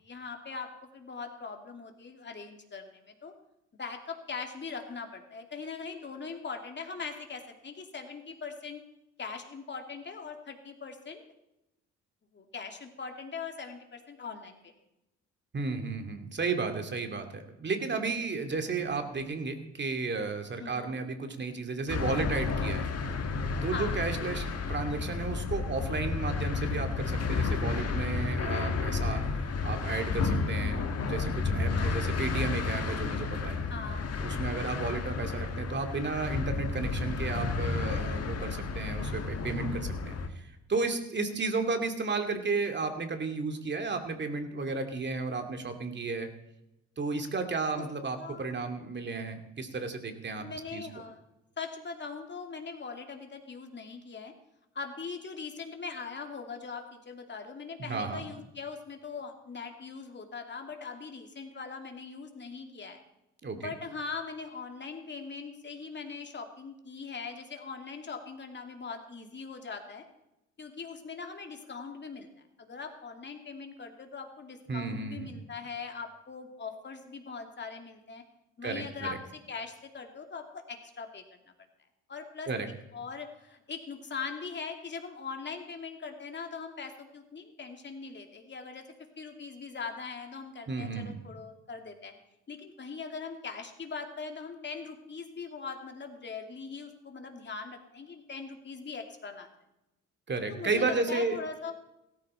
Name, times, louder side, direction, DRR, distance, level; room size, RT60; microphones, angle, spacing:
voice 1, 0.0-3.3 3.8-8.8 9.2-11.2 12.3-14.7 20.6-21.0 23.7-24.0 30.6-30.9 31.8-32.1 33.7-34.1 48.2-48.6 50.4-51.2 51.6-54.3 54.7-63.0 63.6-70.0 70.6-78.2 78.6-79.2 79.5-81.2 82.1-82.5 82.9-88.8 89.2-92.1 92.5-99.5 100.5-101.7, left 5 dB, 35° left, 4 dB, 2.7 m, -41 dB
voice 2, 15.5-22.8 23.6-29.2 29.6-33.6 34.2-46.3 47.0-50.9 57.8-58.3 63.4-63.7 74.7-75.4 78.6-79.1 82.5-82.7 90.7-91.2 100.3-101.4, right 4 dB, 35° right, 6 dB, 2.4 m, -33 dB
sound 1, 21.9-40.3, left 4 dB, 55° left, 1.8 m, -31 dB
16.5 x 14.0 x 4.4 m, 0.90 s
cardioid pair, 90°, 30 cm